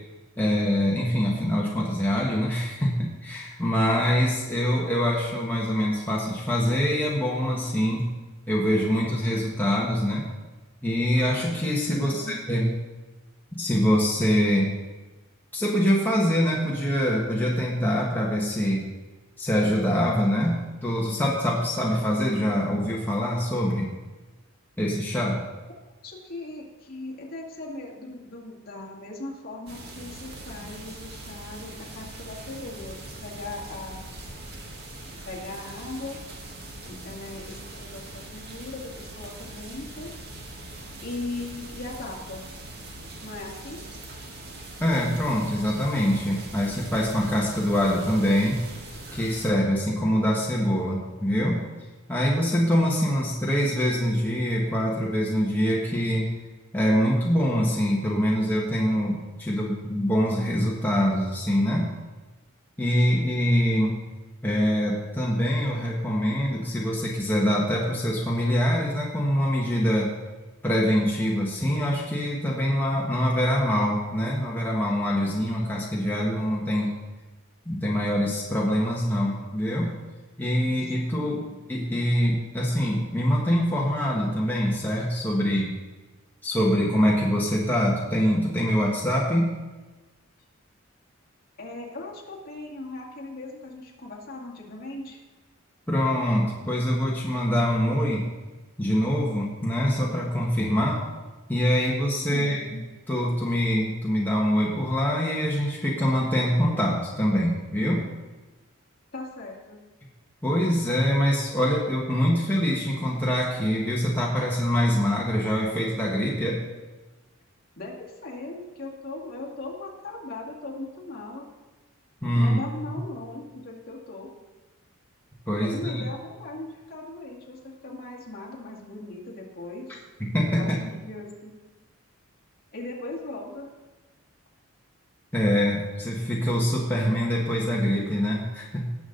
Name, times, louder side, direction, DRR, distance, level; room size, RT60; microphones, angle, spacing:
voice 1, 0.4-8.1 8.5-10.3 10.8-12.7 13.5-14.7 15.5-18.8 19.4-23.9 24.8-25.4 44.8-48.6 49.1-51.6 52.1-56.4 56.7-61.9 62.8-63.9 64.4-70.1 70.6-76.9 77.6-79.9 80.4-81.4 81.7-85.7 86.4-89.5 95.9-98.3 98.8-101.0 101.5-102.6 103.1-108.0 110.4-116.6 122.2-122.6 122.9-123.0 125.5-126.0 130.2-130.8 135.3-138.9, equal, 10° left, -5 dB, 1.6 m, -24 dB
voice 2, 12.0-12.3 26.0-34.2 35.1-36.2 36.9-40.1 41.0-42.4 43.2-43.8 80.8-80.9 81.2-81.6 91.6-95.2 102.3-102.8 109.1-109.8 117.8-121.5 122.3-124.3 125.6-130.0 130.6-131.5 132.7-133.7, left 2 dB, 45° left, -3 dB, 2.2 m, -38 dB
sound 1, 29.7-49.5, right 2 dB, 50° right, 1.7 m, -41 dB
18.5 x 7.3 x 4.0 m, 1.2 s
head